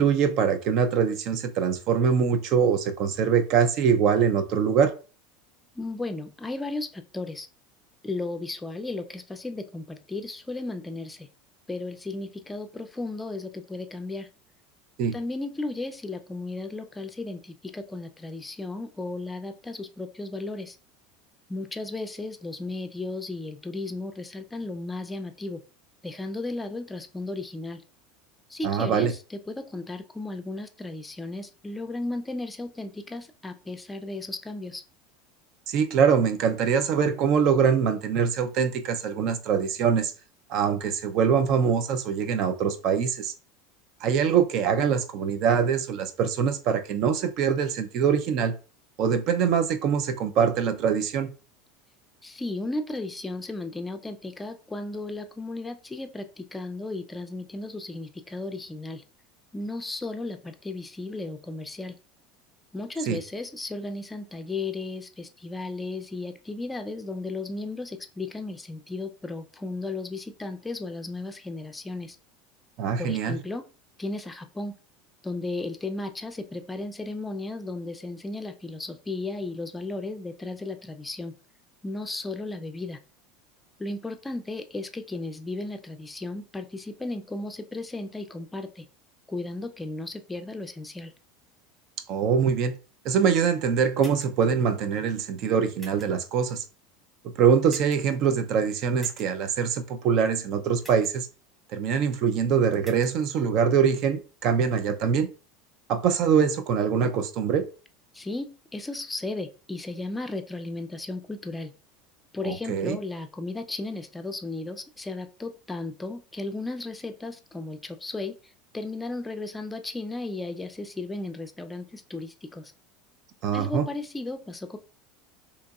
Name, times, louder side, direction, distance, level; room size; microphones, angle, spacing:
voice 1, 0.0-4.9 15.0-15.1 28.6-29.1 35.7-40.1 40.5-43.3 44.0-48.5 49.0-51.3 63.1-63.2 72.8-73.4 92.1-92.8 93.0-96.6 97.4-101.3 101.7-105.3 105.9-107.7 112.4-113.0 123.4-123.9, right 7 dB, 55° right, 0.5 m, -23 dB
voice 2, 5.8-7.5 8.0-11.3 11.7-14.3 15.1-20.8 21.5-25.6 26.0-27.8 28.5-34.8 52.2-59.0 59.5-62.0 62.7-72.2 73.0-73.6 74.0-74.8 75.2-81.4 81.8-83.0 83.8-88.9 89.3-91.1 108.1-111.7 112.3-122.7 123.5-124.8, left 2 dB, 10° left, 0.4 m, -35 dB
sound 1, 94.0-94.5 95.8-96.2 97.7-98.1 99.0-99.3 100.8-101.3 102.7-103.1, right 1 dB, 10° right, 1.2 m, -48 dB
3.8 x 2.9 x 2.3 m
supercardioid pair, 115°, 0 cm